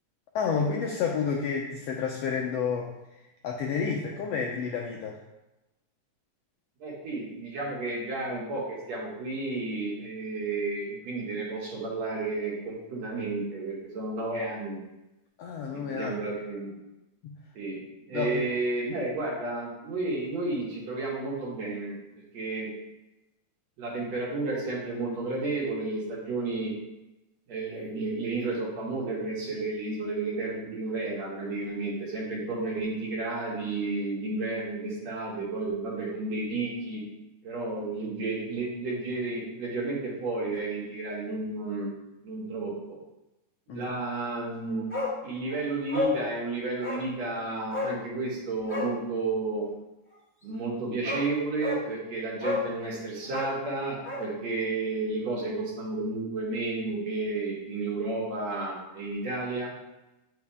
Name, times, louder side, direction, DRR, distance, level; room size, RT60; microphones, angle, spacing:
voice 1, 0.3-2.9 3.4-5.2 15.4-16.1 17.2-17.3 18.1-18.4 43.7-43.9, left 6 dB, 90° left, 0 dB, 1.4 m, -30 dB
voice 2, 6.8-14.8 15.7-16.7 17.5-22.7 23.8-26.7 27.5-37.0 37.4-41.9 42.2-43.0 43.7-44.9 45.2-49.6 50.4-59.7, right 3 dB, 60° right, -4 dB, 2.8 m, -32 dB
Bark, 44.9-45.2 45.5-45.6 45.9-46.2 46.8-47.1 47.7-48.0 48.6-48.9 50.5-50.6 51.0-51.3 51.6-51.8 52.4-52.7 53.2-54.3 54.6-54.7, left 3 dB, 5° left, 1.3 m, -30 dB
8.5 x 5.6 x 3.5 m, 0.97 s
omnidirectional pair, 3.7 m